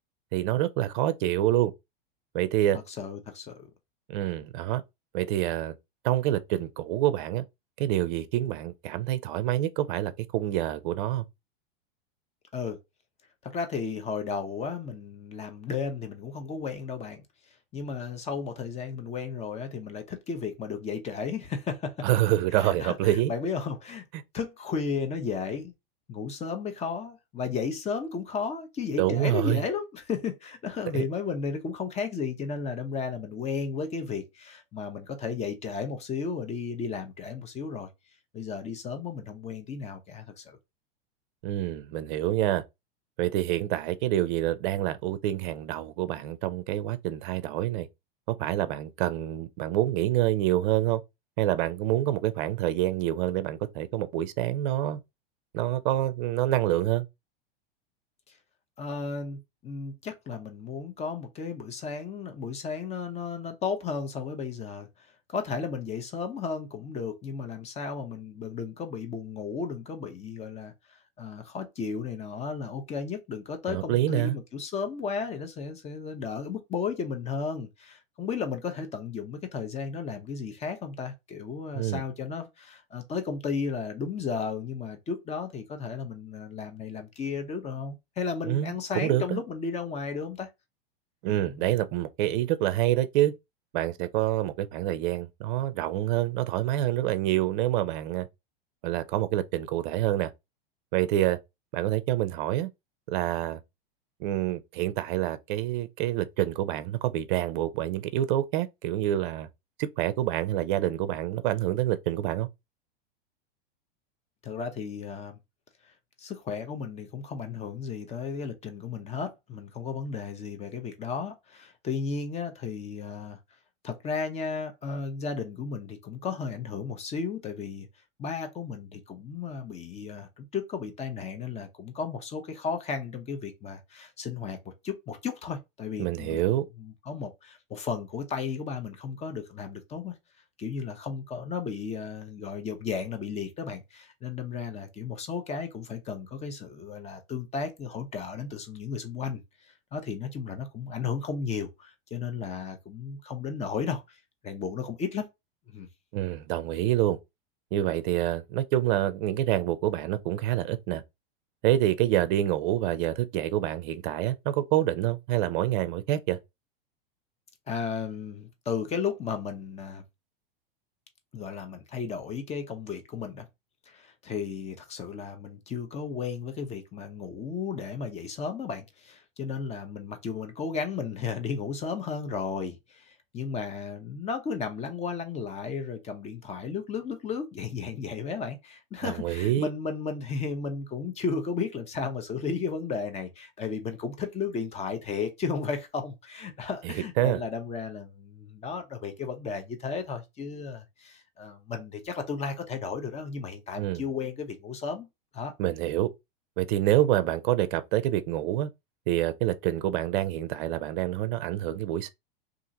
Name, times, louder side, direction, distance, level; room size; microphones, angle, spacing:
voice 1, 0.3-1.7 2.3-2.8 4.1-4.8 5.1-5.7 6.0-7.4 7.8-11.3 22.0-23.3 29.0-29.6 30.9-31.0 41.4-42.6 43.2-47.9 48.3-51.0 51.4-55.0 55.5-57.0 73.7-74.4 81.7-82.0 88.4-89.4 91.2-93.4 93.7-98.3 98.8-100.3 100.9-101.4 101.7-102.7 103.1-103.6 104.2-109.5 109.8-112.5 136.0-136.7 156.1-157.2 157.7-161.0 161.6-166.4 189.0-189.7 196.8-197.4 203.8-204.0 205.6-206.1 206.6-208.7 209.1-212.1, right 13 dB, 55° right, 0.5 m, -27 dB
voice 2, 3.0-3.7 12.5-12.8 13.4-17.2 17.7-21.9 22.6-24.0 24.3-25.7 26.1-37.9 38.3-40.6 58.8-64.9 65.3-70.7 71.2-90.5 91.3-91.8 114.4-115.4 116.2-123.4 123.8-127.9 128.2-136.4 136.8-140.1 140.6-149.4 149.9-154.2 154.4-155.3 155.7-155.9 167.7-170.0 171.3-173.4 173.9-205.1 205.3-205.5, left 5 dB, 20° left, 0.6 m, -34 dB
2.7 x 2.5 x 2.6 m
hypercardioid pair, 110°, 30 cm